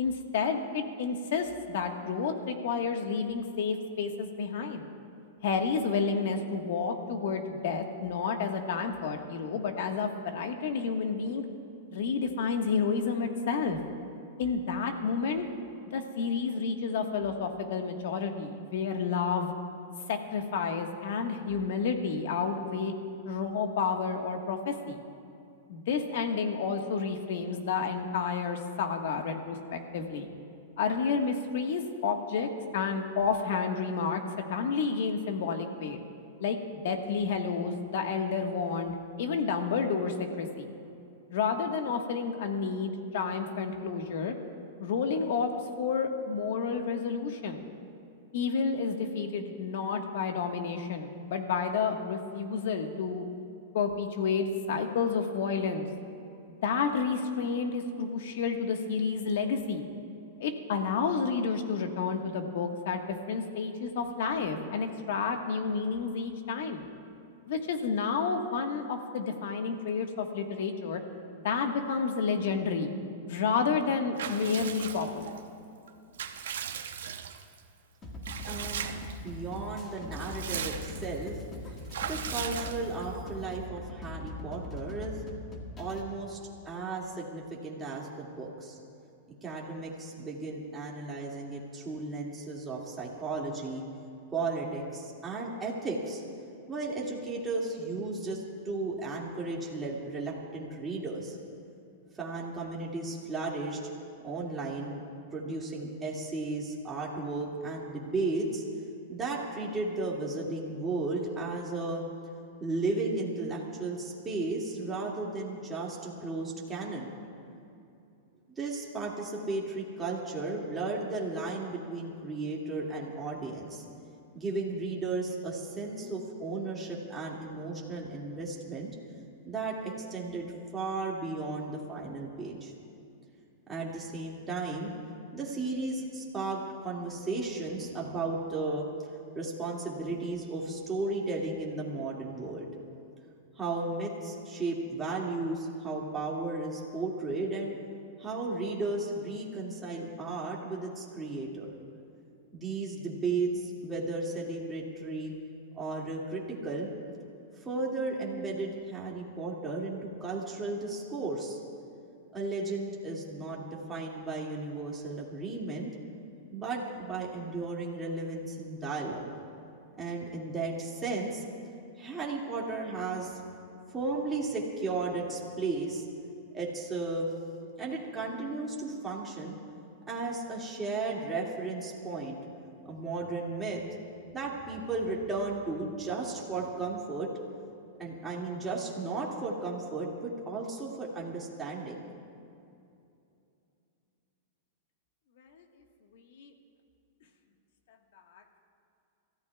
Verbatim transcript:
Instead, it insists that growth requires leaving safe spaces behind. Harry's willingness to walk toward death not as a triumphant hero but as a frightened human being redefines heroism itself. In that moment, the series reaches a philosophical maturity where love, sacrifice, and humility outweigh raw power or prophecy. This ending also reframes the entire saga retrospectively. Earlier mysteries, objects, and offhand remarks suddenly gain symbolic weight, like Deathly Hallows, the Elder Wand, even Dumbledore's secrecy. Rather than offering a neat, triumphant closure, Rowling opts for moral resolution. Evil is defeated not by domination, but by the refusal to perpetuate cycles of violence. That restraint is crucial to the series' legacy. It allows readers to return to the books at different stages of life and extract new meanings each time, which is now one of the defining traits of literature that becomes legendary rather than merely popular. And beyond the narrative itself, the cultural afterlife of Harry Potter is almost as significant as the books. Academics begin analyzing it through lenses of psychology, politics, and ethics, while educators use it to encourage le- reluctant readers. Fan communities flourished online, producing essays, artwork, and debates that treated the wizarding world as a living intellectual space rather than just a closed canon. This participatory culture blurred the line between creator and audience, giving readers a sense of ownership and emotional investment that extended far beyond the final page. At the same time, the series sparked conversations about the responsibilities of storytelling in the modern world, how myths shape values, how power is portrayed, and how readers reconcile art with its creator. These debates, whether celebratory or critical, further embedded Harry Potter into cultural discourse. A legend is not defined by universal agreement, but by enduring relevance in dialogue. And in that sense, Harry Potter has firmly secured its place, its, uh, and it continues to function as a shared reference point, a modern myth that people return to just for comfort, and I mean just not for comfort but also for understanding. Well, if we step back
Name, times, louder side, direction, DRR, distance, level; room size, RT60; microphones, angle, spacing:
voice 1, 0.0-4.9 5.4-11.4 11.9-13.8 14.4-15.4 15.9-19.5 20.1-22.9 23.2-25.0 25.7-30.3 30.8-36.0 36.4-36.6 36.8-40.7 41.3-44.3 44.8-45.5 45.8-47.7 48.3-53.2 53.7-55.9 56.5-59.8 60.4-66.9 67.5-71.0 71.4-72.9 73.3-75.4 195.4-195.6 196.1-196.5 198.3-198.4, left 5 dB, 70° left, 4 dB, 1.5 m, -30 dB
Water / Bathtub (filling or washing) / Liquid, 74.2-75.4 75.9-77.6 78.2-79.2 79.6-79.7 80.0-81.2 81.9-83.2, right 8 dB, 90° right, 0.9 m, -38 dB
sound 1, 78.0-86.0, left 2 dB, 20° left, 1.7 m, -41 dB
voice 2, 78.5-78.8 79.2-81.4 82.0-85.2 85.8-86.4 86.6-88.8 89.4-93.8 94.3-96.2 96.7-101.4 102.2-103.8 104.2-105.0 105.3-108.6 109.1-112.0 112.6-117.1 118.6-123.8 124.3-128.9 129.5-132.7 133.7-134.9 135.3-138.9 139.3-142.7 143.6-147.7 148.2-151.7 152.5-155.3 155.7-156.9 157.6-161.6 162.3-165.9 166.5-169.3 170.0-171.4 172.0-173.4 173.9-176.0 176.5-177.3 177.8-179.5 180.1-182.4 182.8-183.8 184.3-187.3 188.0-192.0, right 3 dB, 15° right, -4 dB, 2.3 m, -34 dB
29.5 x 14.5 x 2.4 m, 2.6 s
supercardioid pair, 150°, 0 cm